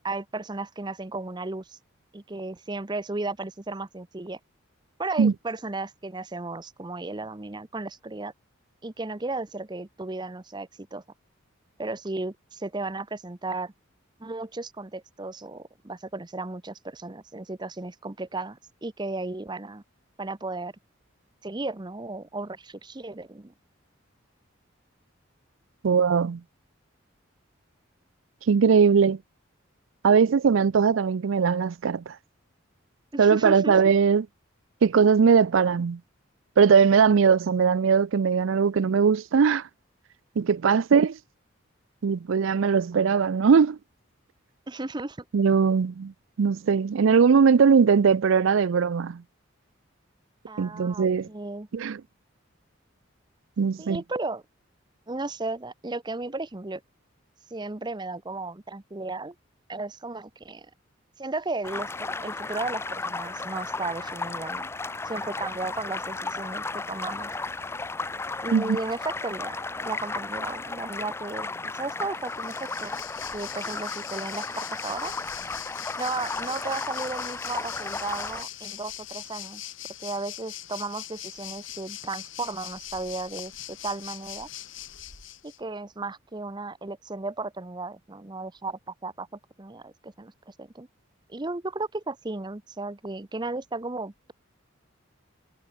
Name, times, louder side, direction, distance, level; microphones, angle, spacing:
voice 1, 0.0-1.8 2.1-4.4 5.0-8.3 8.8-11.0 11.8-13.7 14.2-19.8 20.2-20.7 21.4-23.5 33.1-33.8 44.7-45.2 50.5-51.7 53.8-54.4 55.1-56.8 57.5-59.3 59.7-60.7 61.2-64.7 65.0-67.3 68.4-73.0 73.3-75.1 76.0-79.6 80.0-84.5 85.4-89.3 89.6-90.9 91.3-94.3, right 3 dB, 20° right, 0.8 m, -34 dB
voice 2, 25.8-26.4 28.5-29.2 30.0-32.1 33.2-34.3 34.8-36.0 36.6-39.6 40.4-41.2 42.0-43.8 45.3-46.1 46.4-49.2 50.6-51.3 51.7-52.0 53.6-54.0 68.5-68.8, right 6 dB, 70° right, 0.4 m, -20 dB
sound 1, 61.6-78.4, left 3 dB, 10° left, 0.4 m, -34 dB
Waves surf, 72.3-85.6, left 12 dB, 70° left, 7.3 m, -41 dB
head